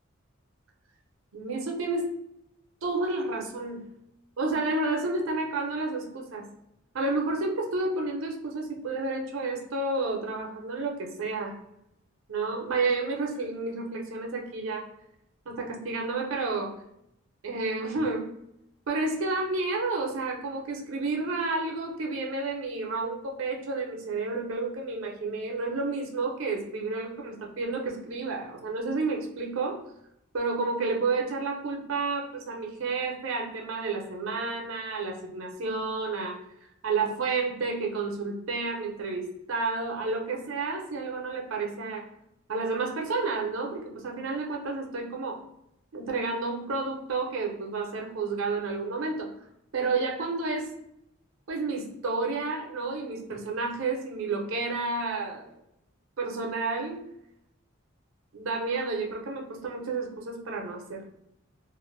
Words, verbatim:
En eso tienes toda la razón. O sea, de verdad se me están acabando las excusas. A lo mejor siempre estuve poniendo excusas y pude haber hecho esto trabajando en lo que sea, ¿no? Vaya, yo mis, refle- mis reflexiones aquí ya, hasta castigándome, pero... eh, pero es que da miedo, o sea, como que escribir algo que viene de mi ronco pecho, de mi cerebro, que algo que me imaginé, no es lo mismo que escribir algo que me están pidiendo que escriba. O sea, no sé si me explico, pero como que le puedo echar la culpa pues a mi jefe, al tema de la semana, a la asignación, a, a la fuente que consulté, a mi entrevistado, a lo que sea, si algo no le parece a, a las demás personas, ¿no? Porque pues al final de cuentas estoy como entregando un producto que pues, va a ser juzgado en algún momento. Pero ya cuando es pues mi historia, ¿no? Y mis personajes y mi loquera personal, da miedo. Yo creo que me he puesto muchas excusas para no hacerlo.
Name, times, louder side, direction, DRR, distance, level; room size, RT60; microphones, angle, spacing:
voice 1, 1.3-2.1 2.8-3.8 4.4-6.5 6.9-11.6 12.3-14.9 15.5-16.7 17.4-18.3 18.9-29.8 30.3-36.4 36.8-42.1 42.5-45.4 45.9-49.3 49.7-50.7 51.5-55.5 56.2-57.0 58.3-61.1, right 3 dB, 75° right, 1 dB, 0.6 m, -30 dB
2.4 x 2.1 x 3.1 m, 0.79 s
head